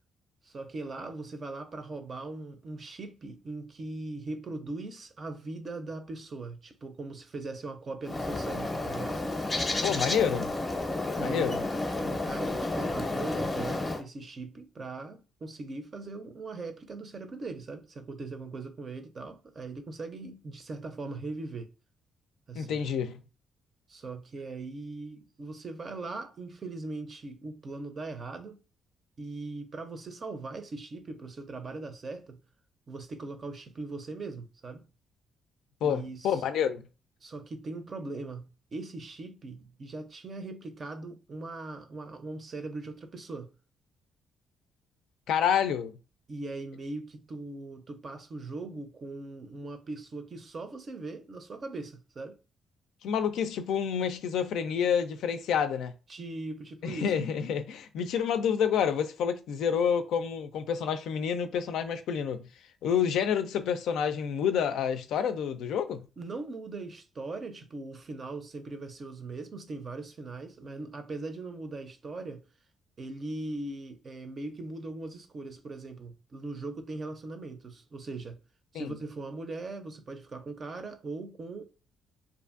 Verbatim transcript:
Só que lá você vai lá para roubar um, um chip em que reproduz a vida da pessoa, tipo como se fizesse uma cópia do seu cérebro, entendeu? Pô, maneiro, maneiro. Aí, tipo, usa esse chip pra conseguir fazer uma réplica do cérebro dele, sabe? Se acontecer alguma coisa com ele e tal, aí ele consegue, de certa forma, reviver, assim. Entendi. Só que aí você vai lá, infelizmente o plano dá errado, e pra você salvar esse chip, para o seu trabalho dar certo, você tem que colocar o chip em você mesmo, sabe? Pô, E pô, s- maneiro. Só que tem um problema. Esse chip já tinha replicado uma, uma- um cérebro de outra pessoa. Caralho. E aí meio que tu, tu passa o jogo com uma pessoa que só você vê na sua cabeça, sabe? Que maluquice, tipo uma esquizofrenia diferenciada, né? Tipo, tipo isso. Me tira uma dúvida agora. Você falou que zerou como, como personagem feminino e personagem masculino. O gênero do seu personagem muda a história do, do jogo? Não muda a história, tipo, o final sempre vai ser os mesmos, tem vários finais, mas apesar de não mudar a história, ele é, meio que muda algumas escolhas. Por exemplo, no jogo tem relacionamentos, ou seja, se você Sim. for uma mulher, você pode ficar com um cara ou com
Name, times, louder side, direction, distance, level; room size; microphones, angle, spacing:
voice 1, 0.4-9.3 11.2-11.5 12.0-21.7 22.5-22.8 23.9-28.6 29.2-32.4 32.9-34.9 35.8-36.4 37.2-43.5 46.3-52.4 56.1-57.1 66.2-72.4 73.0-78.4 78.7-81.6, right 3 dB, 40° right, 0.5 m, -40 dB
Bird, 8.0-14.0, left 2 dB, 20° left, 0.6 m, -31 dB
voice 2, 9.8-10.5 11.2-11.6 22.5-23.2 35.8-36.8 45.3-45.9 53.0-55.9 56.8-62.5 62.8-66.1 78.7-78.9, left 8 dB, 80° left, 0.3 m, -28 dB
2.6 x 2.5 x 2.4 m
cardioid pair, 90°, 0 cm